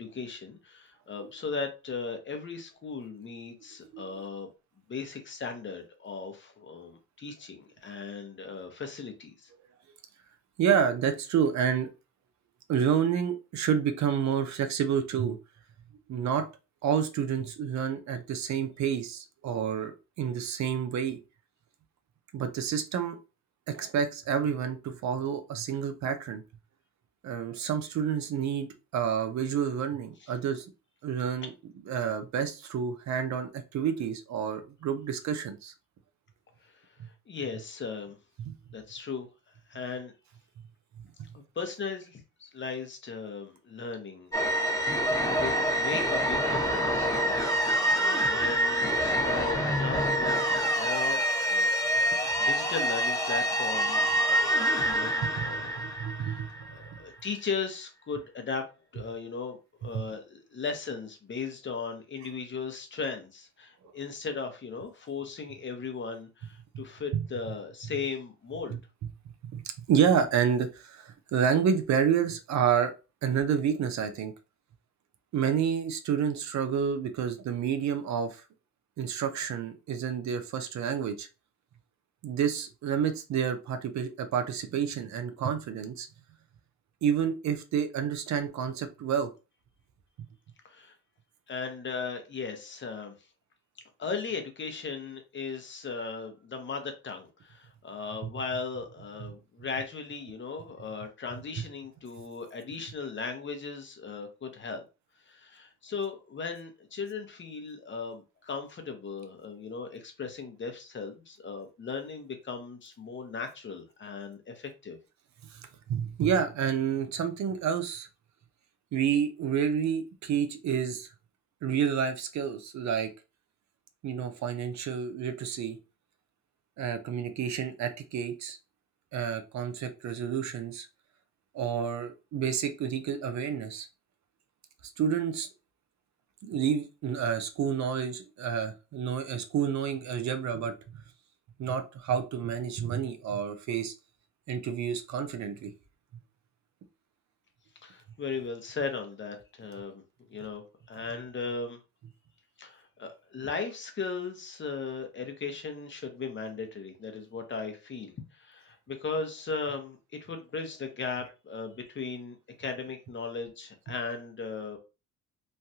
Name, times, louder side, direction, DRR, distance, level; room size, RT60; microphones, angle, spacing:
voice 1, 0.0-4.5 4.9-9.5 30.2-30.3 36.6-36.9 37.3-38.2 38.7-39.3 39.7-40.1 41.3-44.3 44.7-45.1 45.4-47.4 47.8-51.7 52.0-54.4 54.9-55.8 56.2-58.7 58.9-68.8 90.6-91.0 91.5-93.2 94.0-104.8 105.3-115.0 147.8-150.0 150.3-150.6 150.9-151.8 152.6-164.8, left 5 dB, 40° left, 5 dB, 0.9 m, -37 dB
voice 2, 10.6-11.9 12.7-15.4 16.1-16.5 16.8-21.2 22.3-23.2 23.7-26.4 27.2-28.7 28.9-30.6 31.0-31.5 31.9-35.7 38.4-38.5 55.0-56.8 59.9-60.0 68.7-68.8 69.4-72.9 73.2-74.3 75.3-78.4 79.0-81.3 82.2-86.1 87.0-89.3 98.2-98.3 115.5-118.1 118.9-121.1 121.6-123.1 124.0-125.8 126.8-128.6 129.1-130.9 131.5-133.9 135.0-135.5 136.4-140.7 141.6-143.9 144.5-145.7, right 8 dB, 65° right, 8 dB, 0.6 m, -29 dB
sound 1, 44.3-56.8, equal, 10° left, 0.9 m, -26 dB
3.2 x 2.2 x 2.7 m, 0.29 s
cardioid pair, 90°, 30 cm